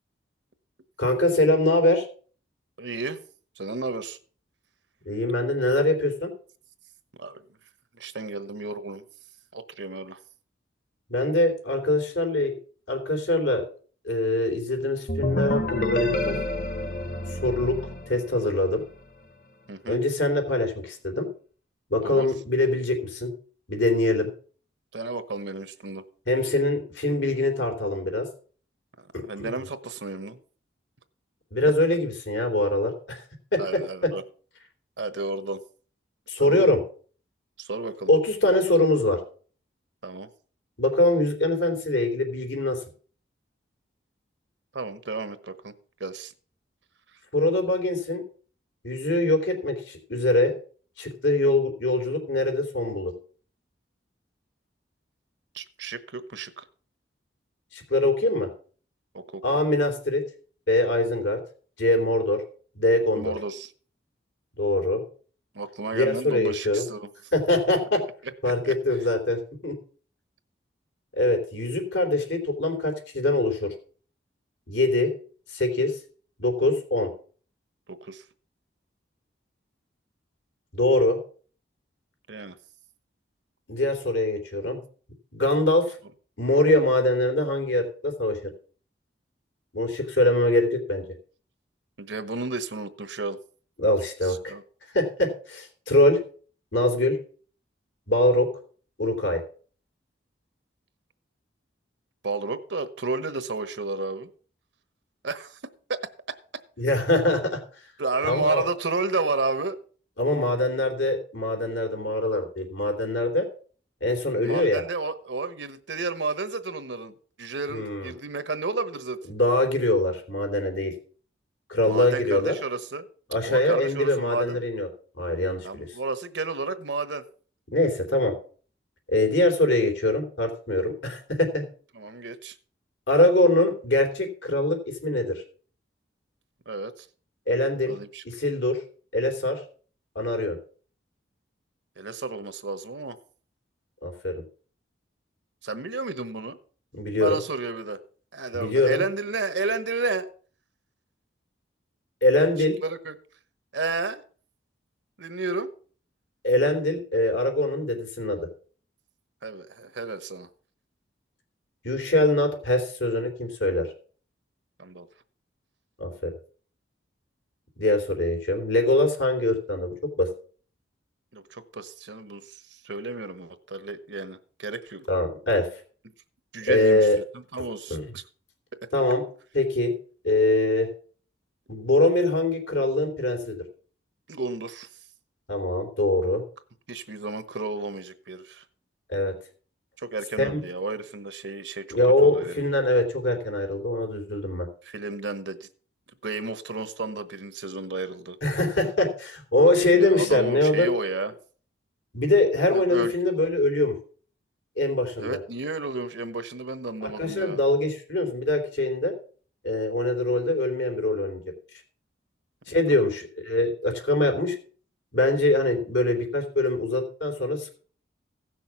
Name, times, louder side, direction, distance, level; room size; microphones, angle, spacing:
voice 1, 1.0-2.1 5.1-6.3 11.1-12.5 12.9-13.7 14.0-16.4 17.3-17.8 18.1-18.8 19.9-21.3 21.9-23.3 23.7-24.3 26.3-28.3 29.4-29.6 31.5-33.2 33.5-34.1 36.3-36.8 38.1-39.2 40.8-42.8 47.3-48.2 48.8-50.5 51.0-53.1 57.7-58.5 59.4-60.2 60.7-61.4 61.8-62.4 62.8-63.3 64.6-65.0 65.9-66.8 67.3-68.0 68.4-69.7 71.2-73.7 74.7-75.1 75.5-76.0 76.4-77.1 80.7-81.2 83.7-84.8 85.3-86.0 86.4-88.4 89.7-91.0 93.8-94.6 94.9-96.2 96.7-97.2 98.1-98.5 99.0-99.4 106.8-107.6 108.2-108.6 110.2-113.5 114.0-114.8 117.7-118.1 119.3-120.9 121.7-122.6 123.3-124.9 125.2-125.9 127.7-128.3 129.1-131.6 133.1-135.4 137.5-137.9 138.2-138.8 139.1-139.6 140.2-140.6 144.0-144.4 146.9-147.4 148.5-149.0 152.2-152.8 156.4-158.5 161.8-163.9 166.0-166.3 167.8-170.3 175.1-175.7 176.7-177.2 177.9-178.1 178.9-179.2 179.5-179.9 180.2-180.9 181.7-183.6 185.5-186.4 189.1-189.3 190.4-190.6 191.9-194.7 198.4-200.9 202.1-204.0 204.8-205.4 207.0-209.1 209.6-211.4 212.7-214.6 215.1-217.7, left 2 dB, 85° left, 3.6 m, -23 dB
voice 2, 2.8-3.2 3.6-4.2 7.2-7.4 7.9-9.0 9.5-10.2 19.7-20.0 22.0-22.3 24.9-26.0 29.2-30.4 33.6-34.2 35.0-35.6 36.4-36.7 37.6-38.1 40.0-40.3 44.7-45.7 46.0-46.3 55.5-56.7 59.1-59.4 63.1-63.7 65.5-67.1 68.6-68.7 77.9-78.2 82.3-82.6 92.0-93.4 94.2-94.6 102.2-104.3 105.2-105.6 105.9-106.0 108.0-109.8 114.4-119.2 121.9-123.1 123.4-124.6 125.6-127.2 131.9-132.5 136.7-137.1 137.9-138.2 142.0-143.2 145.6-146.6 147.2-148.0 148.3-150.3 152.8-153.1 153.7-154.2 155.2-155.7 159.4-160.5 164.8-165.1 171.3-175.1 176.5-177.1 177.3-178.2 184.3-184.9 186.9-188.6 190.0-192.6 194.8-195.7 196.2-198.4 199.9-201.4 202.7-203.1 205.2-207.6, right 3 dB, 80° right, 1.1 m, -32 dB
sound 1, 15.1-18.8, left 2 dB, 50° left, 1.2 m, -29 dB
16.0 x 6.3 x 6.0 m
head